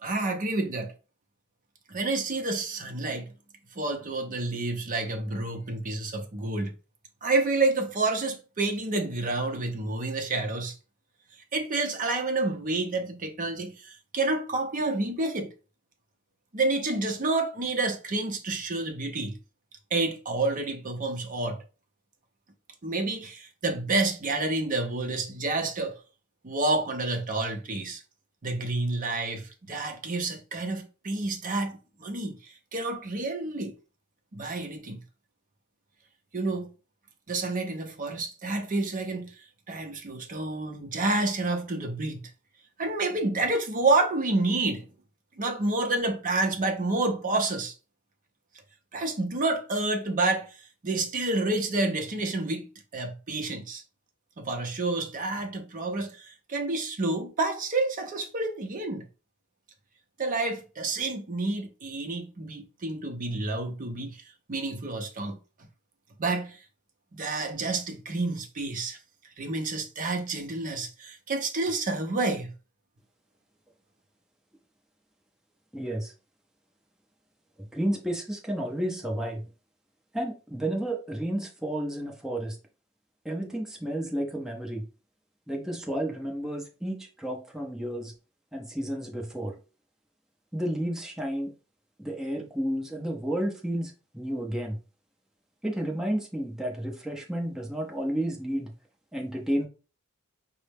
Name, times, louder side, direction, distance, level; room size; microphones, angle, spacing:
voice 1, 0.0-0.9 1.9-3.3 3.8-6.8 7.2-10.8 11.5-15.5 16.5-19.4 19.9-21.6 22.8-26.0 26.4-28.0 28.4-33.7 34.3-35.0 36.3-36.7 37.3-39.3 39.7-42.3 42.8-44.9 45.4-47.7 48.9-53.8 54.4-59.1 60.2-65.4 66.2-66.6 67.1-69.0 69.4-72.5, right 2 dB, 40° right, 0.6 m, -29 dB
voice 2, 75.7-76.1 77.6-79.4 80.1-82.6 83.2-84.9 85.5-88.1 88.5-89.6 90.5-91.5 92.0-94.8 95.6-98.7 99.1-99.7, right 1 dB, ahead, 0.6 m, -31 dB
5.2 x 2.0 x 3.4 m
head